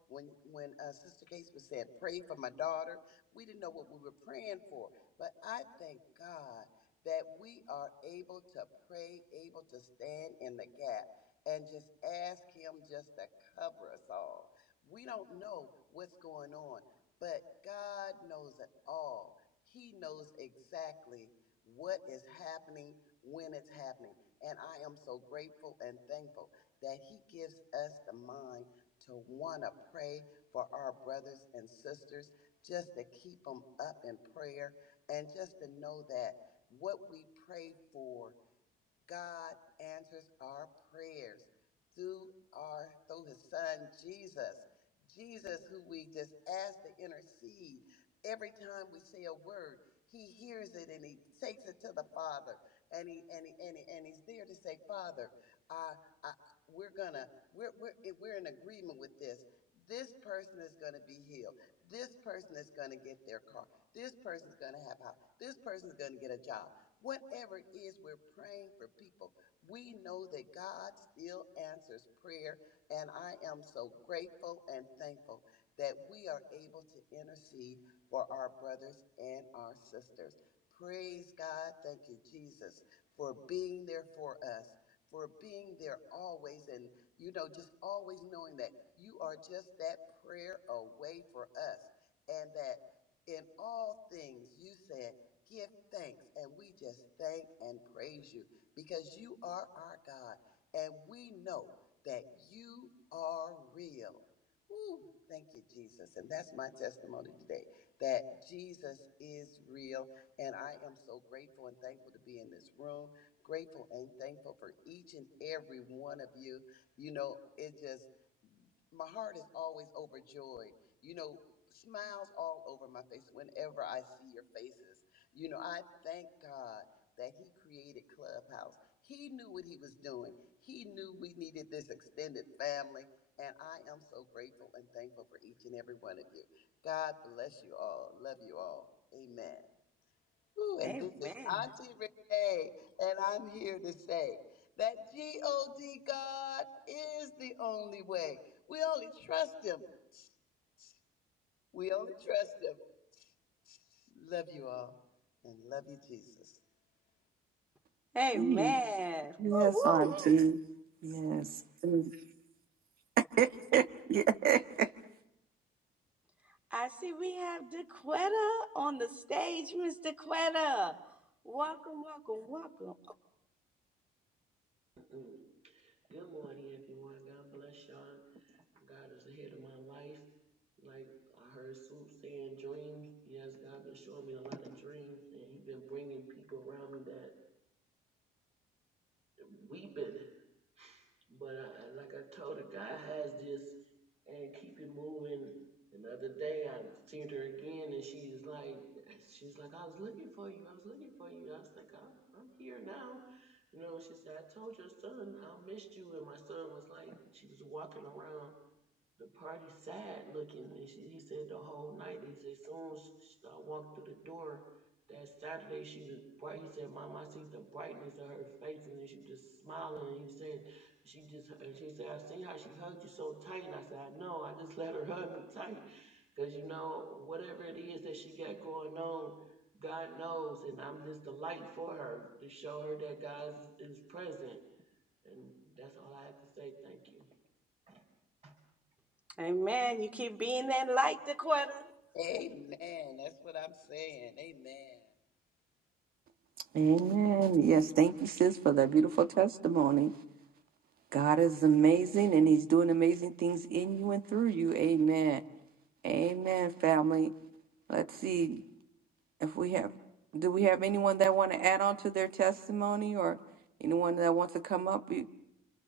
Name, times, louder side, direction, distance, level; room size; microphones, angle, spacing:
voice 1, 0.1-4.9 5.2-6.7 7.0-11.0 11.5-16.8 17.2-19.3 19.7-21.3 21.6-22.9 23.2-24.1 24.4-26.5 26.8-28.7 29.1-30.2 30.5-32.3 32.6-36.3 36.7-38.3 39.1-41.4 42.0-44.6 45.1-49.8 50.1-52.6 52.9-56.0 56.2-56.3 56.7-57.3 57.5-59.4 59.7-63.6 63.9-65.1 65.4-66.7 67.0-69.3 69.6-72.6 72.9-75.4 75.8-77.8 78.1-80.3 80.7-84.7 85.1-86.9 87.2-88.7 89.0-90.0 90.2-91.9 92.3-92.8 93.3-95.1 95.5-98.4 98.8-100.4 100.7-101.7 102.0-104.2 104.7-118.1 118.4-120.7 121.0-121.4 121.7-126.8 127.2-128.7 129.0-130.3 130.6-133.1 133.4-138.9 139.1-139.6 140.6-142.7 143.0-148.4 148.7-149.8 150.1-150.3 150.8-150.9 151.7-152.8 153.1-153.3 153.7-154.9 155.4-156.6 242.1-245.1, left 11 dB, 60° left, 2.4 m, -44 dB
voice 2, 140.8-141.5 158.1-160.2 166.7-171.0 171.4-172.9 239.4-241.9, equal, 10° right, 2.3 m, -34 dB
voice 3, 158.3-158.7 159.4-160.6 161.0-161.4 161.8-162.1 163.2-164.9 246.7-250.1 251.1-255.4 256.0-257.3 257.9-258.6 259.4-259.9 260.3-263.4 263.8-265.3, right 7 dB, 60° right, 1.6 m, -28 dB
voice 4, 175.0-180.2 180.8-187.3 189.4-190.4 190.8-193.8 194.3-195.6 195.9-208.6 209.2-214.7 215.1-234.6 235.2-237.3 237.9-238.0 238.4-238.6, right 3 dB, 40° right, 4.8 m, -46 dB
30.0 x 26.5 x 6.8 m
cardioid pair, 110°, 17 cm